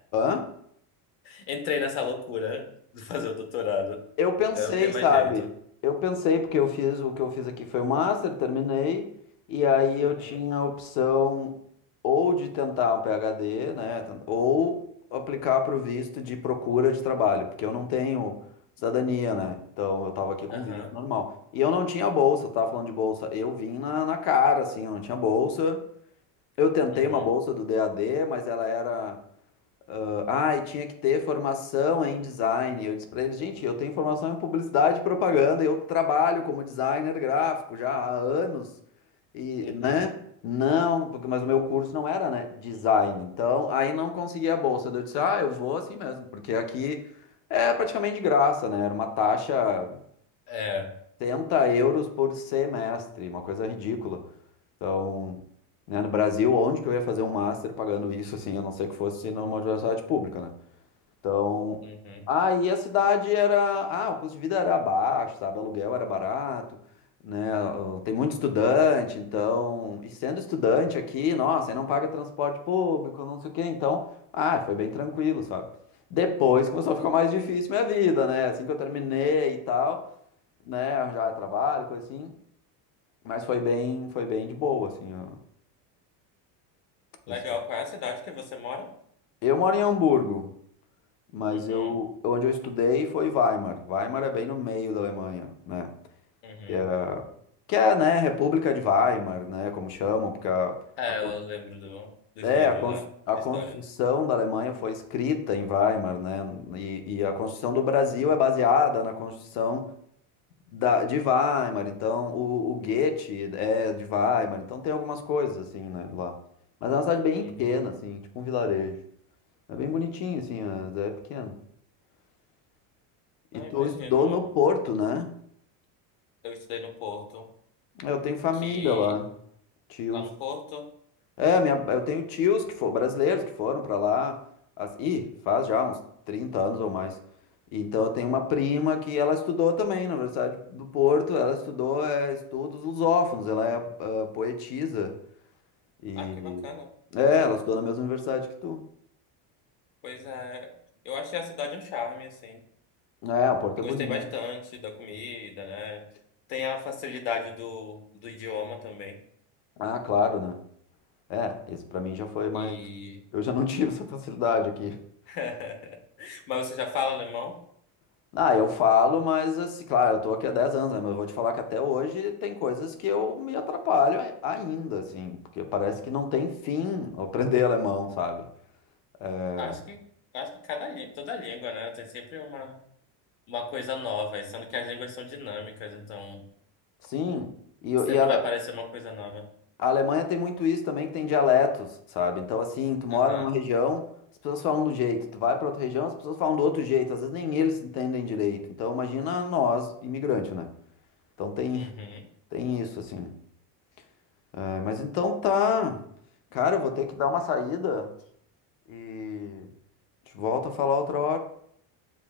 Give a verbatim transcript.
Hã? Entrei nessa loucura de fazer o doutorado. Eu É o que pensei, eu mais sabe? tento. Eu pensei, porque eu fiz o que eu fiz aqui foi o master, terminei, e aí eu tinha a opção ou de tentar um PhD, né? Ou aplicar para o visto de procura de trabalho, porque eu não tenho cidadania, né? Então eu tava aqui com visto Aham. normal. E eu não tinha bolsa, eu tava falando de bolsa. Eu vim na, na cara, assim, eu não tinha bolsa. Eu tentei uma Uhum. bolsa do D A D, mas ela era. Ah, e tinha que ter formação em design. Eu disse pra eles, gente, eu tenho formação em publicidade e propaganda, eu trabalho como designer gráfico já há anos, e, Uhum. né? Não, porque, mas o meu curso não era, né, design. Então, aí não consegui a bolsa. Daí eu disse, ah, eu vou assim mesmo, porque aqui é praticamente de graça, né? Era uma taxa É. setenta euros por semestre, uma coisa ridícula. Então, né, no Brasil, onde que eu ia fazer um master pagando isso, assim, a não ser que fosse numa universidade pública, né? Então, Uhum. aí a cidade era, ah, o custo de vida era baixo, sabe? O aluguel era barato, né? Tem muito estudante, então, e sendo estudante aqui, nossa, aí não paga transporte público, não sei o quê, então, ah, foi bem tranquilo, sabe? Depois começou a ficar mais difícil minha vida, né? Assim que eu terminei e tal, né? Arranjar trabalho, coisa assim, mas foi bem, foi bem de boa, assim, ó. Legal. Qual é a cidade que você mora? Eu moro em Hamburgo. Mas Uhum. eu, onde eu estudei foi Weimar. Weimar é bem no meio da Alemanha, né? Que Uhum. é, que é, né, República de Weimar, né, como chamam, porque a, a, É, eu cons- lembro do, dos é, a, livros, cons- né? a A história. Constituição da Alemanha foi escrita em Weimar, né? E, e a Constituição do Brasil é baseada na Constituição da, de Weimar. Então, o, o Goethe é de Weimar. Então, tem algumas coisas, assim, né, lá. Mas é uma cidade bem Uhum. pequena, assim, tipo um vilarejo. É bem bonitinho, assim, mas é pequeno. E Não tu estudou no imagino. Porto, né? Eu estudei no Porto. Eu tenho família lá, De. Lá tios. no Porto? É, minha, eu tenho tios que foram brasileiros que foram pra lá. As- Ih, faz já uns trinta anos ou mais. Então eu tenho uma prima que ela estudou também na Universidade do Porto. Ela estudou é, estudos lusófonos, ela é ah, poetisa. Ah, que E bacana. é, ela estudou na mesma universidade que tu. Pois é. Eu achei a cidade um charme, assim. É, o Porto é Gostei bonito. bastante da comida, né? Tem a facilidade do, do idioma também. Ah, claro, né? É, esse pra mim já foi mais. E. Eu já não tive essa facilidade aqui. Mas você já fala alemão? Ah, eu falo, mas assim, claro, eu tô aqui há dez anos, né? Mas eu vou te falar que até hoje tem coisas que eu me atrapalho ai- ainda, assim, porque parece que não tem fim aprender alemão, sabe? Acho que, acho que cada língua, toda língua, né? Tem sempre uma, uma coisa nova, e sendo que as línguas são dinâmicas, então Sim, e, e sempre vai a, aparecer uma coisa nova. a Alemanha tem muito isso também, que tem dialetos, sabe? Então, assim, tu mora numa Aham. região, as pessoas falam do jeito, tu vai pra outra região, as pessoas falam do outro jeito, às vezes nem eles se entendem direito. Então, imagina nós, imigrantes, né? Então tem, Uhum. tem isso, assim. É, mas então tá. Cara, eu vou ter que dar uma saída e a gente volta a falar outra hora.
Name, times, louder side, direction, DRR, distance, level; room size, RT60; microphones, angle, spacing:
voice 1, 0.1-0.5 4.2-5.5 5.8-9.1 9.5-11.6 12.0-14.8 15.1-18.4 18.8-25.8 26.6-29.2 29.9-38.7 39.3-40.1 40.4-47.0 47.5-50.0 51.2-54.2 54.8-55.4 55.9-60.5 61.2-61.8 62.3-66.6 67.2-74.1 74.3-75.7 76.1-80.0 80.7-82.3 83.2-85.3 87.3-87.4 89.4-90.5 91.3-95.9 96.7-97.3 97.7-100.8 101.2-101.3 102.4-103.0 103.3-103.6 104.0-109.9 110.7-116.3 116.8-119.0 119.7-121.5 123.5-125.3 128.0-129.3 129.9-130.3 131.4-134.4 134.8-136.0 136.3-137.2 137.7-145.1 146.0-146.6 147.1-148.8 153.2-154.2 159.8-160.6 161.3-162.8 163.3-165.0 168.3-178.4 179.2-179.7 187.1-187.5 187.8-188.4 189.8-194.0 194.4-200.7 201.4-201.9 202.5-203.3 204.5-206.0 206.5-208.1 208.9-209.7 210.3-211.4, left 6 dB, 50° left, 7 dB, 0.5 m, -26 dB
voice 2, 1.2-2.7 2.9-4.0 4.6-5.5 10.0-10.4 20.5-20.9 27.1-27.2 39.6-40.1 50.5-50.9 61.8-62.2 87.3-88.9 91.5-92.0 96.4-96.8 101.0-103.0 103.5-103.7 117.4-117.8 123.5-124.4 126.4-127.4 128.6-129.1 130.1-130.9 146.2-146.9 150.0-150.7 151.0-152.6 153.8-156.0 156.5-159.2 162.5-163.2 165.3-167.6 179.6-180.0 180.3-182.8 183.5-186.4 188.1-189.5 193.1-193.5 201.7-202.3, left 6 dB, 80° left, 5 dB, 0.9 m, -34 dB
7.0 x 2.5 x 2.3 m, 0.66 s
cardioid pair, 160°, 47 cm